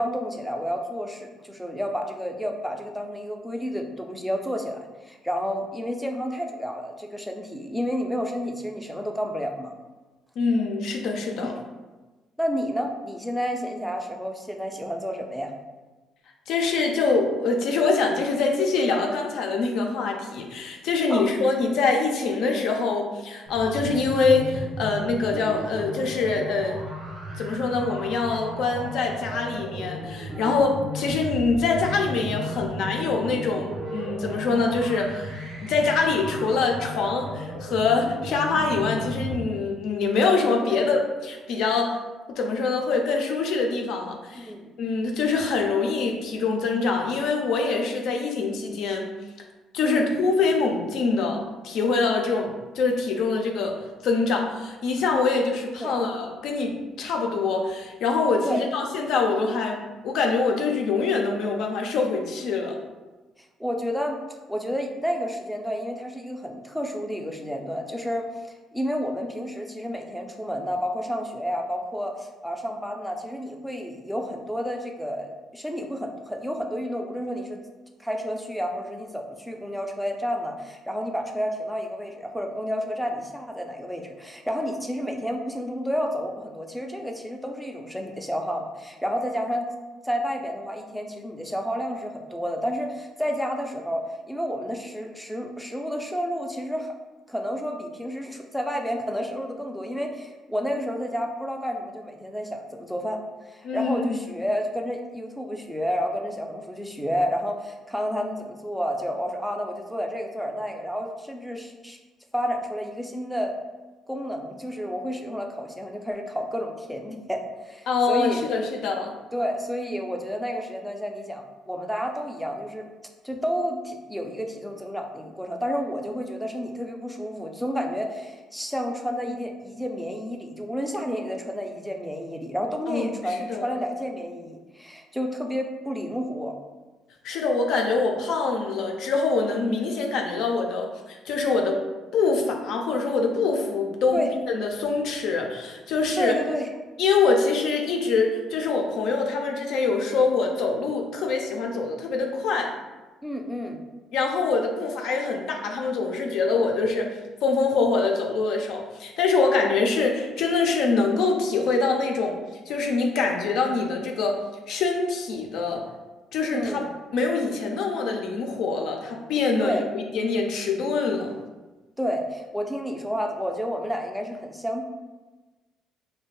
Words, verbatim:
要动起来，我要做事，就是要把这个要把这个当成一个规律的东西要做起来。然后因为健康太主要了，这个身体，因为你没有身体，其实你什么都干不了嘛。嗯，是的，是的。那你呢？你现在闲暇时候现在喜欢做什么呀？就是就呃，其实我想就是再继续聊刚才的那个话题，就是你说你在疫情的时候，呃，就是因为呃那个叫呃就是呃。怎么说呢？我们要关在家里面，然后其实你在家里面也很难有那种，嗯，怎么说呢？就是在家里除了床和沙发以外，其实你你没有什么别的比较怎么说呢？会更舒适的地方嘛。嗯，就是很容易体重增长，因为我也是在疫情期间，就是突飞猛进的体会到了这种就是体重的这个增长，一下我也就是胖了。跟你差不多，然后我其实到现在我都还，我感觉我就是永远都没有办法瘦回去了。我觉得，我觉得那个时间段，因为它是一个很特殊的一个时间段，就是因为我们平时其实每天出门呢，包括上学呀、啊，包括啊、呃、上班呢，其实你会有很多的这个身体会很很有很多运动，无论说你是开车去啊，或者是你走去公交车站呢，然后你把车要停到一个位置，或者公交车站你下在哪个位置，然后你其实每天无形中都要走很多，其实这个其实都是一种身体的消耗嘛，然后再加上在外边的话，一天其实你的消耗量是很多的，但是在家的时候，因为我们的食食食物的摄入其实可能说比平时在外边可能摄入的更多，因为我那个时候在家不知道干什么，就每天在想怎么做饭，然后我就学，就跟着 YouTube 学，然后跟着小红书去学，然后看看他们怎么做，就我说啊，那我就做点这个，做点那个，然后甚至是发展出来一个新的功能，就是我会使用了烤箱，就开始烤各种甜点。哦，所以是的，是的。对，所以我觉得那个时间段像你讲，我们大家都一样，就是就都体有一个体重增长的一个过程，但是我就会觉得身体特别不舒服，总感觉像穿在一件一件棉衣里，就无论夏天也在穿在一件棉衣里，然后冬天也穿、哦、穿了两件棉衣，就特别不灵活。是的，我感觉我胖了之后，我能明显感觉到我的就是我的步伐或者说我的步幅都变得松弛，就是因为我其实一直就是我朋友他们之前有说我走路特别喜欢走的特别的快，嗯嗯，然后我的步伐也很大，他们总是觉得我就是风风火火的走路的时候，但是我感觉是真的是能够体会到那种就是你感觉到你的这个身体的就是它没有以前那么的灵活了，它变得有一点点迟钝了。对，我听你说话，我觉得我们俩应该是很相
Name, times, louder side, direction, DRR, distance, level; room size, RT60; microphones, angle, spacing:
voice 1, 0.0-9.7 12.4-15.5 21.1-21.2 40.6-40.8 44.3-44.7 49.8-50.1 55.8-55.9 58.4-58.6 63.6-64.2 64.5-68.3 68.7-77.6 78.0-89.7 90.0-96.9 97.3-103.2 103.5-112.0 112.3-113.5 114.1-118.5 119.3-122.9 123.2-136.5 144.1-144.3 146.2-146.7 153.2-153.8 166.5-166.9 169.6-169.8 172.0-174.8, equal, ahead, 3 dB, 0.4 m, -30 dB
voice 2, 10.4-11.5 16.5-26.8 27.4-42.0 42.4-44.5 44.8-49.1 49.7-53.8 54.0-62.8 103.6-104.2 117.9-119.1 132.9-133.1 133.5-133.6 137.2-141.8 142.1-144.2 144.5-146.4 147.0-152.7 154.1-157.1 157.4-162.4 162.7-164.4 164.7-165.8 166.3-166.9 167.1-169.8 170.1-171.3, left 4 dB, 75° left, 2 dB, 0.4 m, -24 dB
sound 1, 23.5-39.5, equal, 55° right, 0.8 m, -35 dB
2.4 x 2.2 x 3.1 m, 1.2 s
supercardioid pair, 75°, 0 cm